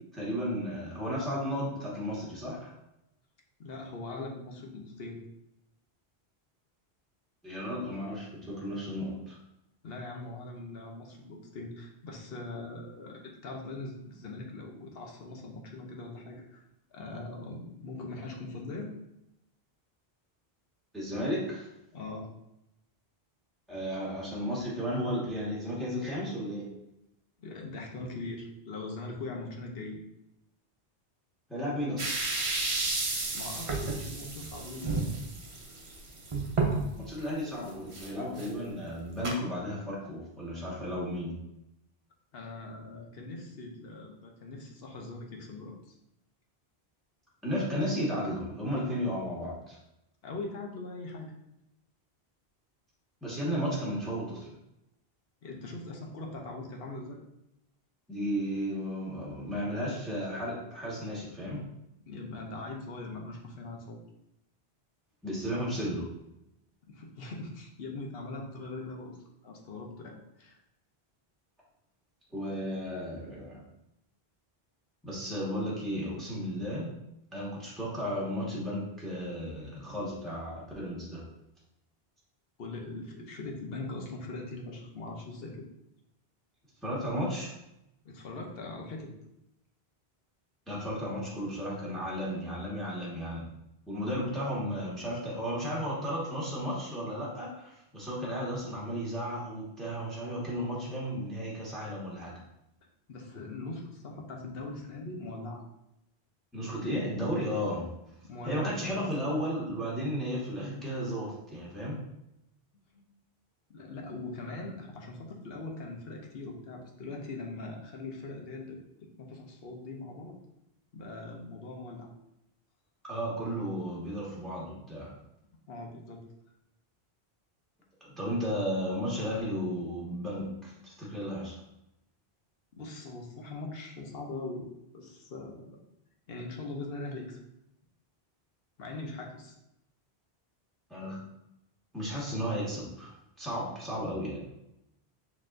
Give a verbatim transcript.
تقريبا آه، هو نفس عدد النقط بتاعت المصري صح؟ لا، هو أعلى من مصر بنقطتين. يا راجل ما اعرفش، كنت فاكر نفس النقط. لا يا عم، هو أعلى من مصر بنقطتين. بس آه، تعرف بقى إن الزمالك لو اتعثر مثلا ماتشين وكده ولا حاجة، آه، ممكن ما يلحقش كونفدرالية. الزمالك اه. آه عشان المصري كمان هو ال- يعني الزمالك هينزل خامس ولا ايه؟ ده احتمال كبير لو الزمالك وقع الماتشين الجايين. هيلعب مين اصلا؟ ما اعتقدش الماتشين صعبين. ماتشات الاهلي صعب، هيلعبوا تقريبا آه، البنك وبعدها فاركو، ولا مش عارف هيلعبوا مين. انا كان نفسي ال- كان نفسي صح الزمالك يكسب بيراميدز. الناس كان ناسي يتعادلوا هما الاثنين يقعوا مع بعض. او يتعادلوا بقى اي حاجه. بس يا ابني الماتش كان متفوت اصلا. انت شفت اصلا الكوره بتاعت عواد كانت عامله ازاي؟ دي ما ما يعملهاش حارس حارس ناشئ فاهم. يبقى ده عيل صغير، ما احناش عارفين عيل صغير. بيستلمها بصدره. يا ابني ده عملها بطريقه غريبه قوي اصلا، انا استغربت يعني. و بس بقول لك ايه، اقسم بالله انا ما كنتش متوقع ماتش البنك آه، خالص بتاع بيراميدز ده. وال- فرقه البنك اصلا فرقه تقيله فشخ، ما اعرفش ازاي كده. اتفرجت على الماتش. اتفرجت على حتت. انا اتفرجت على الماتش كله بصراحه، كان عالمي عالمي عالمي يعني. والمدرب بتاعهم آه، مش عارف هو مش عارف هو اتطرد في نص الماتش ولا لا. بس هو كان قاعد اصلا عمال يزعق وبتاع ومش عارف ايه، كأنه الماتش فاهم نهائي كاس عالم ولا حاجه. بس النسخه الصراحه بتاعت الدوري السنه دي مولعه. نسخه ايه الدوري اه. هي ما مولعه كانتش حلوه في خالص. الاول، وبعدين هي في الاخر كده ظبطت يعني فاهم. لا, لا، وكمان عشان خاطر في الاول كان فرق كتير وبتاع، بس دلوقتي لما خلوا الفرق اللي هي اللي بتنافس على الصعود دي مع بعض، بقى الموضوع مولع. اه كله بيضرب في بعض وبتاع. اه بالظبط. طب انت ماتش الاهلي وبنك تفتكر ايه اللي هيحصل؟ بص، هو الصراحه ماتش صعب قوي، بس آه، يعني ان شاء الله باذن الله الاهلي يكسب، مع اني مش حاسس. انا مش حاسس ان هو هيكسب. صعب صعب قوي يعني.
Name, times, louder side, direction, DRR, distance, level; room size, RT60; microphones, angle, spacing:
voice 1, 0.1-2.7 7.4-9.4 20.9-21.7 23.7-26.7 31.5-32.0 37.0-41.3 47.4-49.8 53.2-54.5 58.1-61.6 65.2-66.1 72.3-73.6 75.0-76.9 77.3-81.2 86.8-87.5 90.7-93.5 93.9-102.4 106.5-107.9 108.4-112.0 123.0-125.1 128.0-131.6 140.9-141.2 141.9-144.4, equal, ahead, -6 dB, 1.3 m, -34 dB
voice 2, 3.6-5.2 9.8-16.6 16.9-18.9 21.9-22.3 27.4-30.0 33.3-35.0 42.3-45.9 50.2-51.3 55.4-57.2 62.0-64.0 66.4-66.5 66.8-69.2 69.4-70.6 82.6-85.6 88.0-89.1 103.1-105.6 108.2-109.3 112.9-113.1 113.7-120.4 120.9-122.1 125.7-126.2 132.7-134.7 134.9-135.7 136.3-137.4 138.8-139.6, left 2 dB, 70° left, 1 dB, 1.0 m, -41 dB
sound 1, 32.0-37.0 37.4-37.5 37.9-38.1 38.4-38.5 39.2-39.3, right 3 dB, 35° right, 0.6 m, -32 dB
6.4 x 3.1 x 2.5 m, 0.86 s
omnidirectional pair, 1.0 m